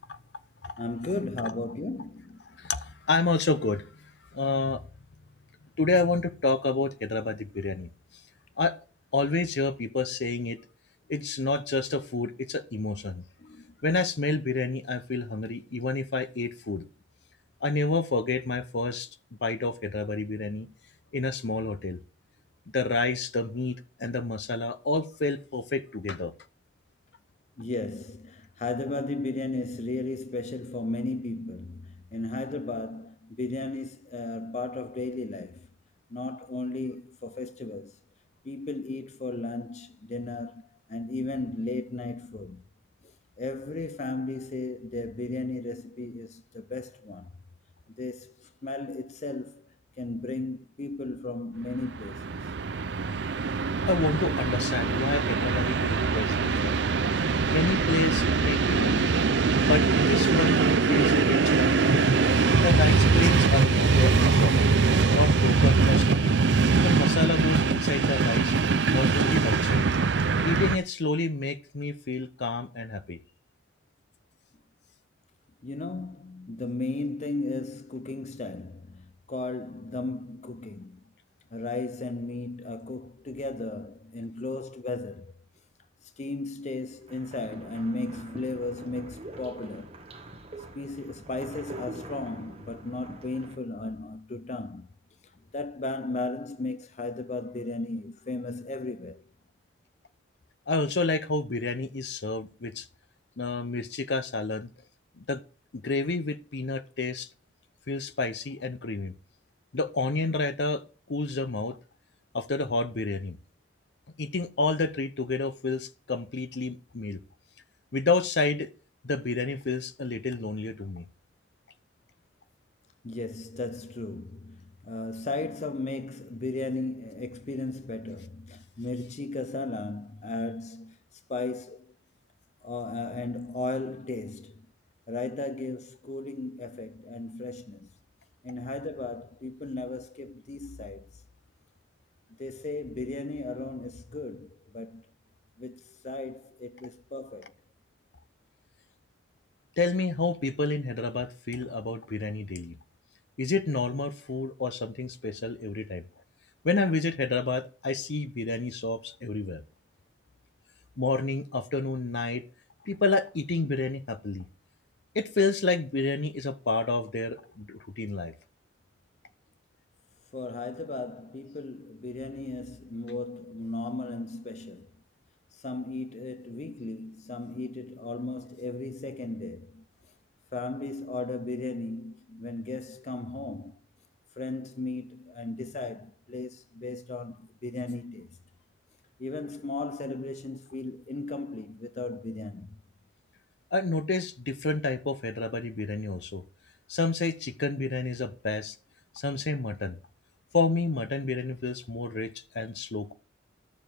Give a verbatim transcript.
I'm good. How about you? I'm also good. Uh, Today I want to talk about Hyderabadi biryani. I always hear people saying it. It's not just a food; it's an emotion. When I smell biryani, I feel hungry, even if I ate food. I never forget my first bite of Hyderabadi biryani in a small hotel. The rice, the meat, and the masala all felt perfect together. Yes, Hyderabadi biryani is really special for many people. In Hyderabad, biryanis are part of daily life, not only for festivals. People eat for lunch, dinner, and even late night food. Every family say their biryani recipe is the best one. This smell itself can bring people from many places. I want to understand why Hyderabadi biryani is different. Many places make it, but this one feels rich and deep. The rice brings out the flavor not cooked just now. The masala goes inside the rice, not only outside. Eating it slowly makes me feel calm and happy. You know, the main thing is cooking style called dum cooking. Rice and meat are cooked together in closed vessel. Steam stays inside and makes flavors mix popular. Speci- Spices are strong but not painful on, on- to tongue. That ban- balance makes Hyderabad biryani famous everywhere. I also like how biryani is served with uh, mirchi ka salan. The gravy with peanut taste feels spicy and creamy. The onion raita cools the mouth after the hot biryani. Eating all the three together feels completely meal. Without side, the biryani feels a little lonelier to me. Yes, that's true. Uh, sides of makes biryani experience better. Mirchi kasalan adds spice uh, and oil taste. Raita gives cooling effect and freshness. In Hyderabad, people never skip these sides. They say biryani alone is good, but with sides it is perfect. Tell me how people in Hyderabad feel about biryani daily. Is it normal food or something special every time? When I visit Hyderabad, I see biryani shops everywhere. Morning, afternoon, night, people are eating biryani happily. It feels like biryani is a part of their routine life. For Hyderabad, people, biryani is both normal and special. Some eat it weekly, some eat it almost every second day. Families order biryani when guests come home. Friends meet and decide place based on biryani taste. Even small celebrations feel incomplete without biryani. I noticed different type of Hyderabadi biryani also. Some say chicken biryani is the best, some say mutton. For me, mutton biryani feels more rich and slow.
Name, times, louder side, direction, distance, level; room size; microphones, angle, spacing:
voice 1, 0.8-2.4 13.4-13.7 27.6-35.7 36.1-37.9 38.4-42.6 43.4-47.3 48.0-49.6 50.0-52.2 75.6-81.0 81.5-85.3 86.2-89.9 90.7-94.9 95.5-99.2 123.0-124.6 124.8-131.0 131.3-131.9 132.6-134.6 135.1-137.9 138.4-141.1 142.4-145.0 145.6-147.5 170.3-174.9 175.5-179.8 180.5-183.7 184.4-188.3 189.2-192.7, left 3 dB, 35° left, 0.5 m, -35 dB
voice 2, 2.6-3.8 4.3-4.8 5.8-7.9 8.6-8.7 9.1-10.6 11.1-13.2 13.8-16.8 17.6-19.1 19.4-20.7 21.1-22.0 22.7-26.3 53.9-56.8 57.5-59.1 59.6-60.6 60.9-64.5 65.1-66.4 66.8-68.6 68.9-69.8 70.4-73.2 100.7-102.9 103.4-104.7 105.2-105.4 105.7-107.3 107.9-109.1 109.7-110.8 111.1-111.8 112.3-113.4 114.2-117.2 117.9-118.7 119.0-121.0 149.8-152.8 153.4-156.0 156.6-159.6 161.0-162.4 162.8-164.5 165.1-168.3 193.7-196.4 196.9-198.7 199.1-200.0 200.5-203.1, left 3 dB, 70° left, 0.7 m, -29 dB
Train, 51.8-70.8, right 4 dB, 70° right, 0.5 m, -23 dB
sound 1, 86.7-93.6, right 2 dB, 30° right, 1.1 m, -44 dB
11.5 x 7.0 x 4.6 m
head